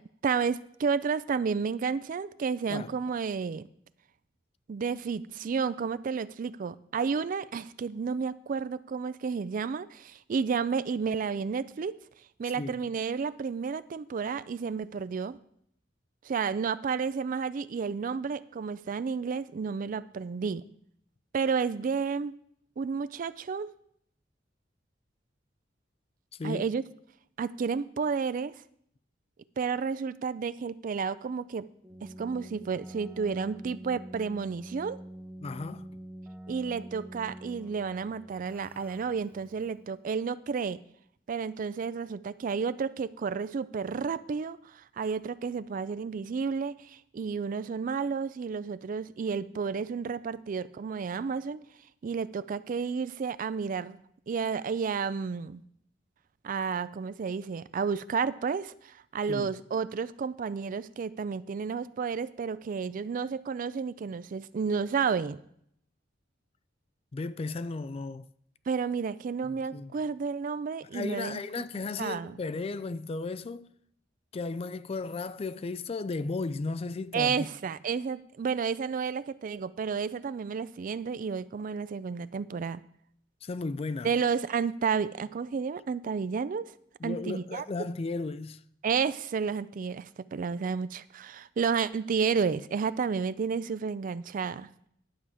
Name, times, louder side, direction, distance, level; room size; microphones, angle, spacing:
voice 1, 0.2-3.6 4.7-11.9 12.4-15.4 16.2-20.6 21.3-22.3 22.8-23.7 26.4-26.8 27.4-28.5 29.6-31.7 32.0-35.0 36.5-40.8 41.3-51.6 52.0-54.0 54.3-55.6 56.4-65.4 68.7-71.6 72.0-72.4 77.1-82.8 84.0-86.7 87.0-87.7 88.8-94.7, right 5 dB, 45° right, 0.3 m, -31 dB
Keyboard (musical), 31.8-40.0, right 1 dB, 10° right, 0.9 m, -46 dB
voice 2, 35.4-35.9 59.3-59.5 67.1-68.3 69.4-69.9 70.9-73.7 74.3-77.5 83.4-84.1 87.0-88.6, left 3 dB, 30° left, 0.4 m, -35 dB
11.5 x 7.3 x 4.8 m
head